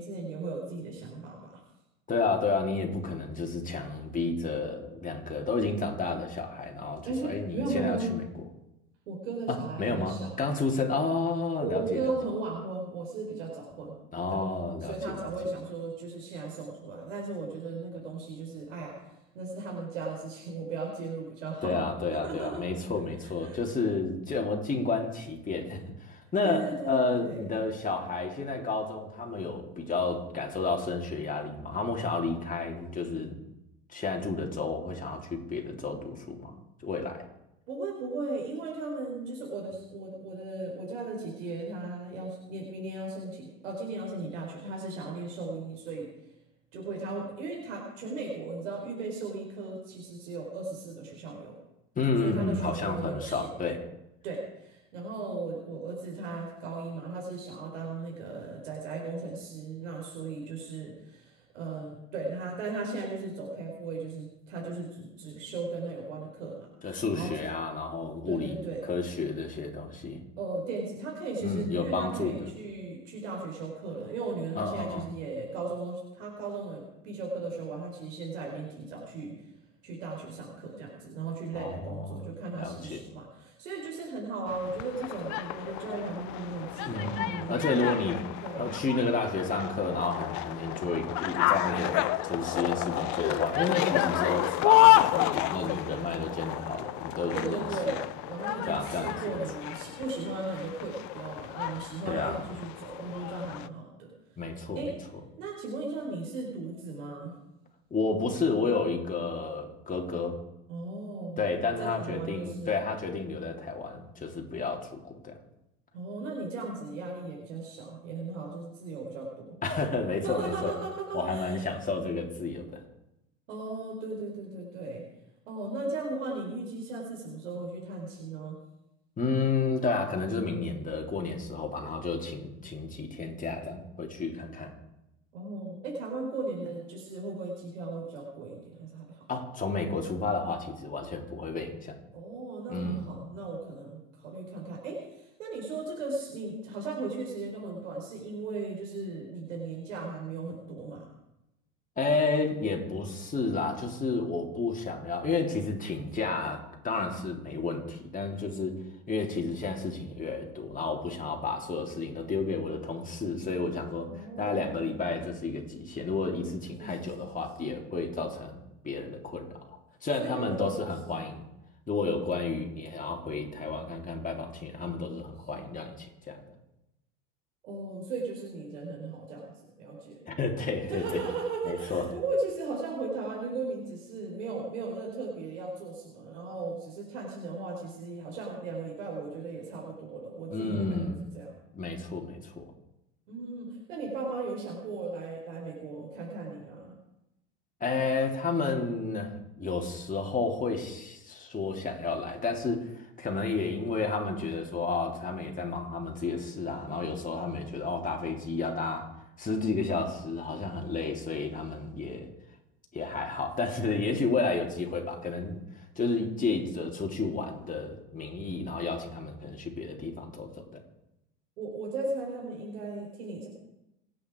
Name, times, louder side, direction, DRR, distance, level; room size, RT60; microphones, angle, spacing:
voice 1, 0.0-1.6 7.0-8.1 9.1-10.3 11.6-14.0 14.3-14.5 14.8-19.0 19.3-21.8 22.1-22.6 23.4-23.6 26.4-27.4 37.7-46.1 46.7-51.5 52.2-53.5 54.2-67.3 68.2-68.8 70.4-79.3 79.8-88.0 88.4-88.7 97.3-104.1 104.7-104.9 105.4-107.3 110.7-112.7 115.9-119.6 120.2-121.6 123.5-125.0 125.5-128.6 135.3-139.2 142.1-151.1 164.1-165.0 166.8-167.7 170.2-170.7 171.1-171.2 175.5-175.7 177.6-179.5 179.8-180.2 180.9-191.5 193.3-197.0 206.9-207.1 221.6-223.5, right 3 dB, 80° right, 0 dB, 4.7 m, -37 dB
voice 2, 2.1-8.2 9.5-12.1 14.1-15.3 21.6-33.3 33.9-36.5 36.8-37.3 52.0-53.8 66.8-68.6 68.8-70.2 71.4-72.5 74.5-75.1 81.5-82.3 82.6-83.0 86.8-88.2 88.6-98.0 98.6-99.2 102.1-102.4 104.4-104.8 107.9-110.4 111.4-115.4 119.6-120.7 121.1-122.8 129.2-134.7 139.3-142.0 142.7-143.2 152.0-171.4 171.9-176.4 180.3-181.2 181.6-182.0 190.5-191.2 191.7-192.7 197.8-209.1 209.4-212.3 212.9-220.8, left 4 dB, 20° left, 1 dB, 3.9 m, -31 dB
sound 1, 84.5-103.7, left 19 dB, 55° left, 0.8 m, -29 dB
27.0 x 9.8 x 5.0 m, 0.86 s
hypercardioid pair, 95°, 36 cm